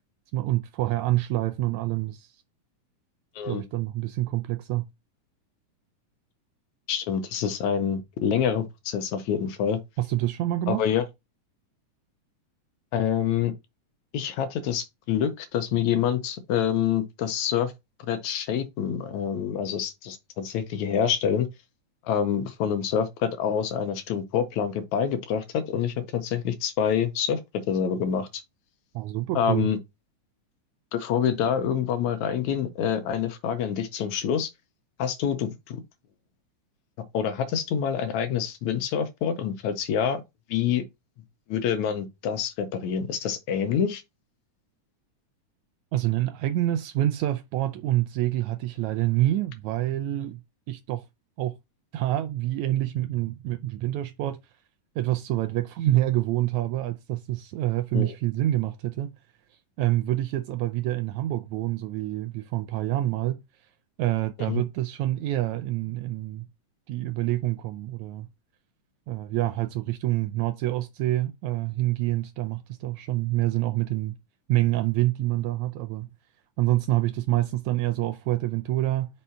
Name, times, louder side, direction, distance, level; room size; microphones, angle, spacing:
voice 1, 0.3-2.3 3.4-4.8 10.0-10.8 28.9-29.7 45.9-50.4 50.7-51.0 51.4-51.5 51.9-54.4 55.0-59.1 59.8-63.4 64.0-66.4 66.9-68.3 69.1-74.1 74.5-76.1 76.6-79.1, right 15 dB, 80° right, 1.6 m, -27 dB
voice 2, 6.9-9.8 10.7-11.0 12.9-13.5 14.1-17.7 18.1-21.5 22.0-27.4 27.7-28.4 29.3-29.8 30.9-34.5 35.0-35.8 37.1-40.2 40.5-40.8 41.5-44.0 57.9-58.1 64.4-64.6, left 8 dB, 80° left, 1.8 m, -26 dB
5.5 x 4.2 x 4.3 m
omnidirectional pair, 3.7 m